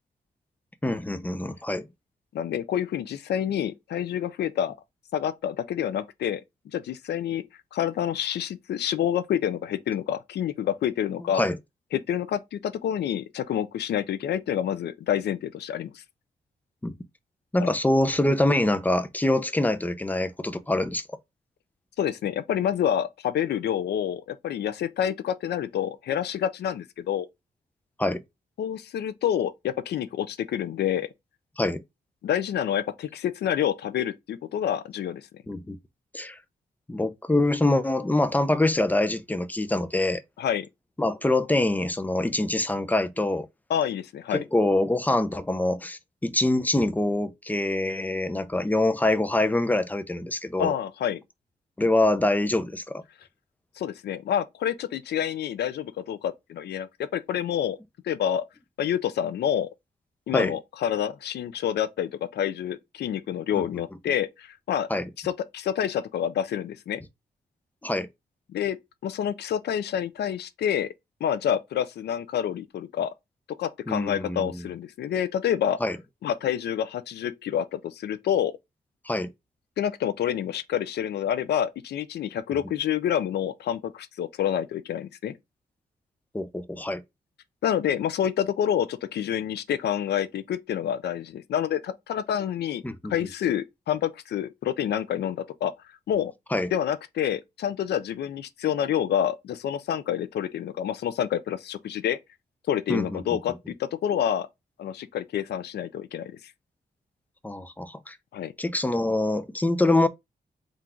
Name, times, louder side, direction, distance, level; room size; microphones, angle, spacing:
voice 1, 0.8-1.9 11.3-11.6 16.8-16.9 17.5-21.0 28.0-28.2 31.6-31.8 35.5-35.8 36.1-36.4 36.9-40.2 41.0-43.5 44.3-50.7 51.8-53.0 60.3-60.5 64.9-65.0 67.8-68.1 73.9-74.6 75.8-76.0 79.1-79.3 86.3-87.0 92.8-93.1 96.5-96.7 102.9-103.4 107.4-108.2 108.6-110.1, left 2 dB, 10° left, 0.5 m, -25 dB
voice 2, 2.3-4.7 5.1-6.4 6.7-7.4 7.7-11.4 11.9-16.0 17.6-17.7 22.0-27.3 28.6-31.1 32.2-35.3 40.4-40.7 43.7-44.4 50.6-51.2 53.8-57.8 58.0-58.4 58.8-59.7 60.3-64.9 65.2-67.0 68.5-68.8 69.0-70.9 71.2-73.1 73.6-75.8 76.2-78.5 79.8-85.3 87.6-92.8 93.1-95.7 96.1-96.3 96.7-102.2 102.7-104.5 104.8-106.5 108.3-108.5, left 9 dB, 85° left, 0.4 m, -28 dB
3.8 x 2.4 x 4.3 m
wide cardioid pair, 115°, 17 cm